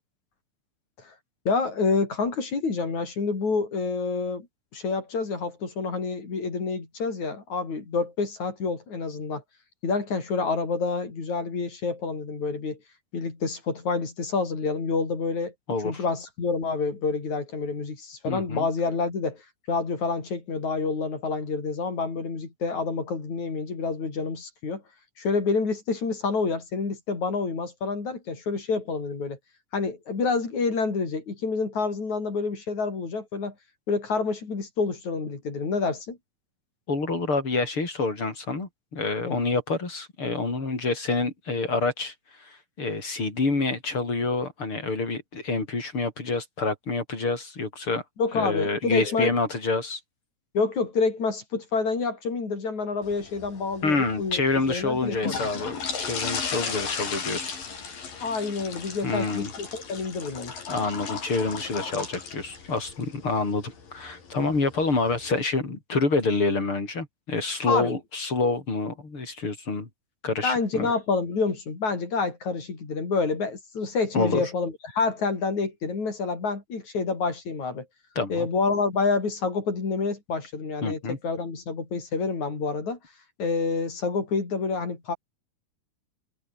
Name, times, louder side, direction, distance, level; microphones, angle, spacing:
voice 1, 1.5-4.5 4.7-9.4 9.8-12.8 13.1-15.5 15.8-19.4 19.7-24.8 25.2-29.4 29.7-33.5 33.9-36.2 39.2-39.4 48.2-49.3 50.5-55.5 58.2-60.5 67.7-68.0 70.4-77.9 78.3-83.0 83.4-85.2, left 4 dB, 55° left, 6.4 m, -28 dB
voice 2, 15.7-16.0 18.3-18.7 36.9-48.0 48.3-50.0 53.8-57.5 59.0-59.5 60.7-69.9 70.2-70.9 74.1-74.4 78.2-78.5 80.8-81.2, left 3 dB, 35° left, 5.8 m, -27 dB
sound 1, 53.0-65.4, left 5 dB, 75° left, 6.5 m, -36 dB
omnidirectional pair, 4.0 m